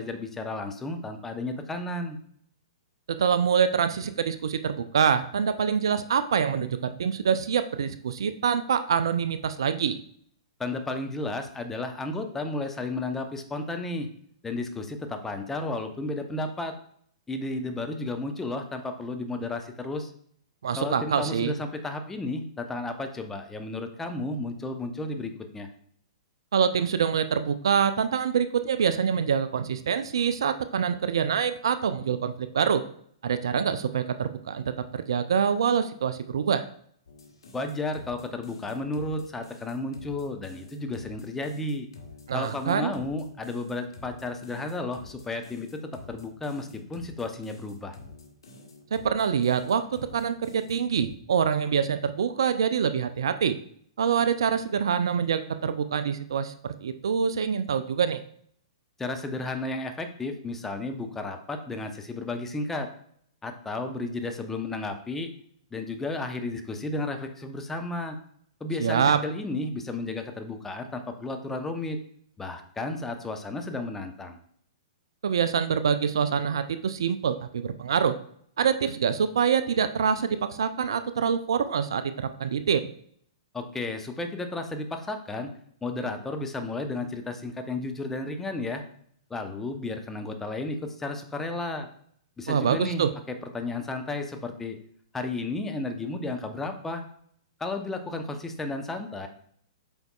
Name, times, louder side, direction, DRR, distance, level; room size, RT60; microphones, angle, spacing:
voice 1, 0.0-2.2 10.6-14.1 14.4-16.7 17.3-20.1 20.8-25.7 37.5-41.9 42.3-45.8 46.1-48.0 59.0-62.9 63.4-65.3 65.7-68.2 68.6-72.0 72.4-74.4 83.5-85.5 85.8-88.8 89.3-91.9 92.4-94.8 95.1-97.0 97.6-99.3, left 2 dB, 10° left, 5 dB, 0.8 m, -33 dB
voice 2, 3.1-10.0 20.6-21.5 26.5-32.8 33.2-36.6 42.3-42.9 48.9-49.9 50.1-53.6 54.0-58.2 68.8-69.2 75.2-78.1 78.6-82.9 92.5-93.1, right 7 dB, 60° right, 11 dB, 0.4 m, -25 dB
sound 1, 37.1-51.2, left 3 dB, 65° left, 1.2 m, -48 dB
7.8 x 5.2 x 2.4 m, 0.63 s
figure-of-eight pair, 110°, 3 cm